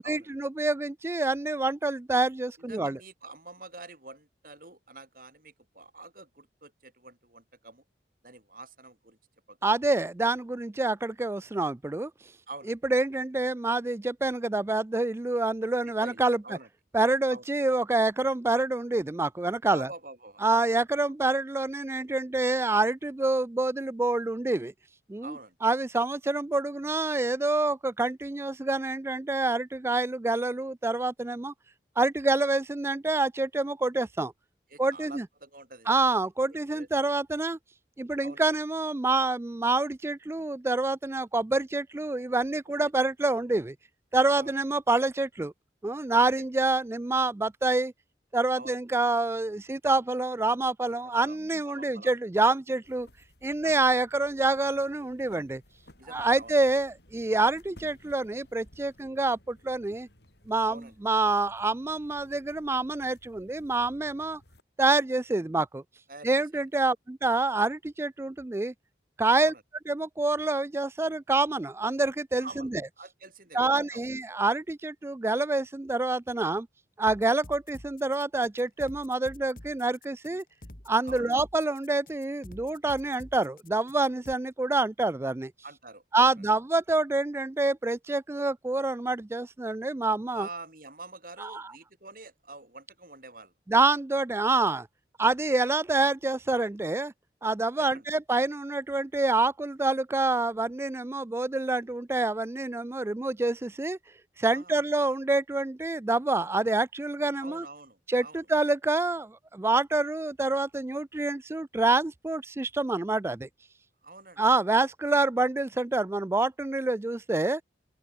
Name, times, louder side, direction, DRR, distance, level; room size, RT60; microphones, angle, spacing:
voice 1, 0.1-3.0 9.6-12.1 12.7-16.4 16.9-19.9 20.4-24.7 25.1-25.4 25.6-31.5 32.0-34.3 34.8-35.3 35.9-37.6 38.0-43.8 44.1-45.5 45.8-47.9 48.3-53.1 53.4-55.6 56.1-60.1 60.5-64.4 64.8-65.8 66.2-68.7 69.2-69.5 69.9-72.8 73.5-76.7 77.0-80.4 80.9-85.5 86.1-90.5 91.4-91.7 93.7-94.9 95.2-97.1 97.4-104.0 104.4-107.7 108.1-113.5 114.4-117.6, right 2 dB, 15° right, 0.3 m, -27 dB
voice 2, 2.7-7.8 8.2-9.2 9.5-9.7 12.5-12.7 15.8-16.7 17.3-17.4 19.7-20.5 21.0-21.1 25.2-25.6 34.7-36.2 36.5-37.0 38.2-38.5 42.8-43.3 44.4-44.5 46.1-46.3 48.6-48.8 51.0-51.4 51.7-52.1 53.6-53.8 54.1-54.2 56.0-56.5 60.7-60.9 66.1-66.4 66.8-66.9 69.4-69.6 72.4-72.7 73.0-74.0 81.1-81.3 85.6-86.3 90.3-93.5 97.8-98.0 104.5-104.8 107.4-108.5 114.0-114.4, right 3 dB, 50° right, 7.3 m, -46 dB
sound 1, 52.8-64.6, left 1 dB, 65° left, 6.8 m, -58 dB
sound 2, 77.1-84.3, left 1 dB, 50° left, 5.8 m, -48 dB
open air
head